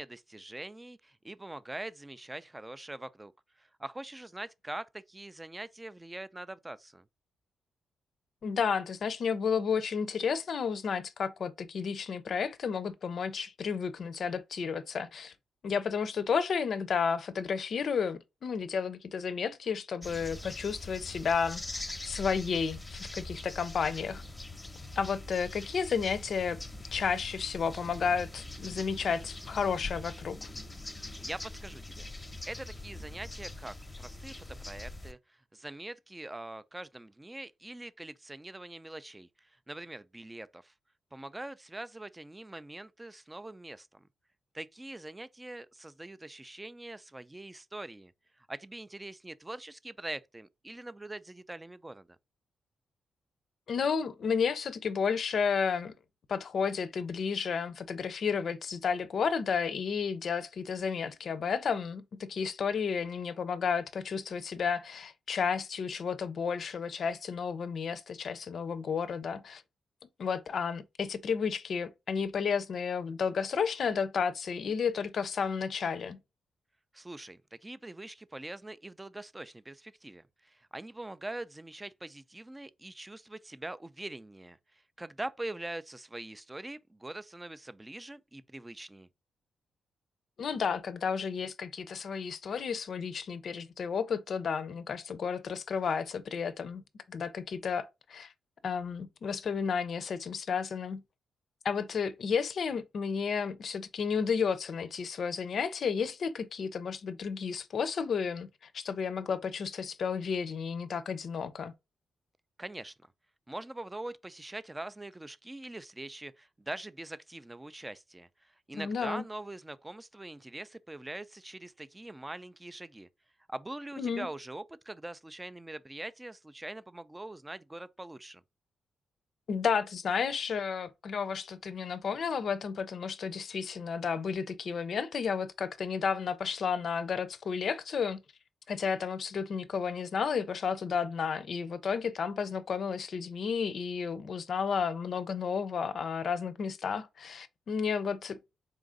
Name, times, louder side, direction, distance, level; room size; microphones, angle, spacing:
voice 1, 0.0-7.1 31.2-32.0 32.4-40.7 41.1-44.1 44.5-48.1 48.4-52.2 76.9-89.1 112.6-113.1 113.5-123.1 123.5-128.4, right 2 dB, 15° right, 0.3 m, -43 dB
voice 2, 8.4-15.3 15.6-24.2 25.0-26.6 26.9-30.5 53.7-55.9 56.3-69.6 70.2-76.2 90.4-96.8 97.1-98.3 98.6-101.0 101.6-108.5 108.7-111.7 118.7-119.2 124.0-124.3 129.5-138.2 138.7-148.4, left 6 dB, 60° left, 0.5 m, -32 dB
sound 1, 20.0-35.1, left 2 dB, 15° left, 0.7 m, -43 dB
3.9 x 2.5 x 3.7 m
cardioid pair, 85°, 0 cm